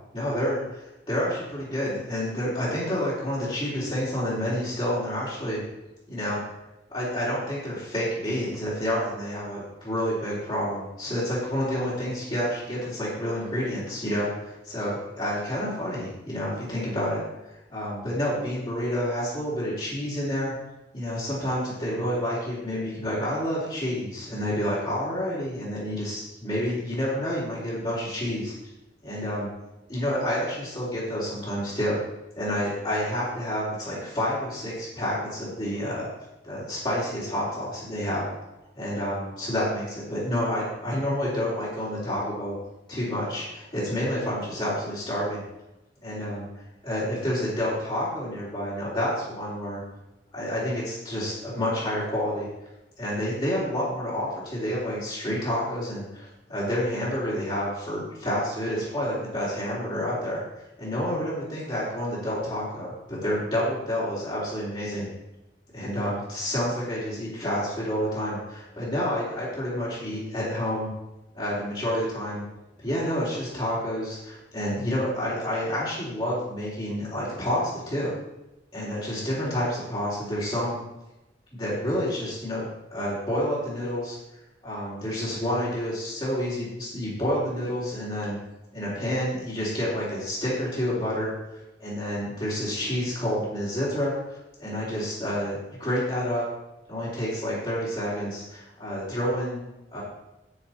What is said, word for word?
No, they're they're actually pretty good, and they're I think they're, like, one of the cheapest things on the menu still, and they're actually, you know, I I don't think they're fake beans, and if they are, then they have a really big problem. So it's, like, one of the only things you can actually get that's, like, real ingredients, you know? So, uh, kinda funny, you know, if you think about it. Um, but no, bean burrito has a little bit of cheese in there, you know, sometimes if they really like you, maybe you can be like, "I love cheese," and they'd be like, "Alrighty," and then you just maybe you never know, you might get a bunch of cheese. And, um, you know, I actually still get those sometimes too, and I I have to have it's like five or six packets of the, uh, the spiciest hot sauce that they have, and, um, so that makes it but no, I I normally don't like going to Taco Bell too much. It's mainly if I'm just absolutely starving, and, um, uh, if there's a Del Taco nearby, now that's one where I I think it's just a much higher quality, and they they have a lot more to offer too. They have, like, street tacos and, uh, their hamburger they have for fast food is probably, like, the best hamburger out there, and no one would ever think that going to Del Taco, but their Double Del is absolutely amazing, and, um, sounds like I just eat fast food all the time, but no, I I pretty much eat at home, uh, the majority of the time. But yeah, no, it's just tacos, and, you know, I I actually love making, like, pasta too, and, uh, just different types of pasta. There's some that really is just, you know, uh, boil up the noodles. Um, there's this one I do, it's so easy. S You boil the noodles, and then in a pan, you just get, like, a stick or two of butter, and then there's this cheese called Mizithra, and I just, uh, grate that up. It only takes, like, thirty seconds. Uh, throw in, uh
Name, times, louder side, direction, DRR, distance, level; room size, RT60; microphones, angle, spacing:
voice 1, 0.1-5.6 6.1-6.4 6.9-17.2 17.7-20.5 20.9-28.5 29.0-29.5 29.9-32.0 32.4-36.1 36.4-38.2 38.7-42.5 42.9-45.4 46.0-46.5 46.8-49.8 50.3-52.5 53.0-60.4 60.8-65.1 65.7-70.9 71.3-72.4 72.8-78.1 78.7-80.8 81.5-84.2 84.6-88.4 88.7-91.3 91.8-96.4 96.9-99.6 99.9-100.0, equal, 30° left, -10 dB, 3.4 m, -29 dB
9.9 x 9.4 x 4.4 m, 0.96 s
head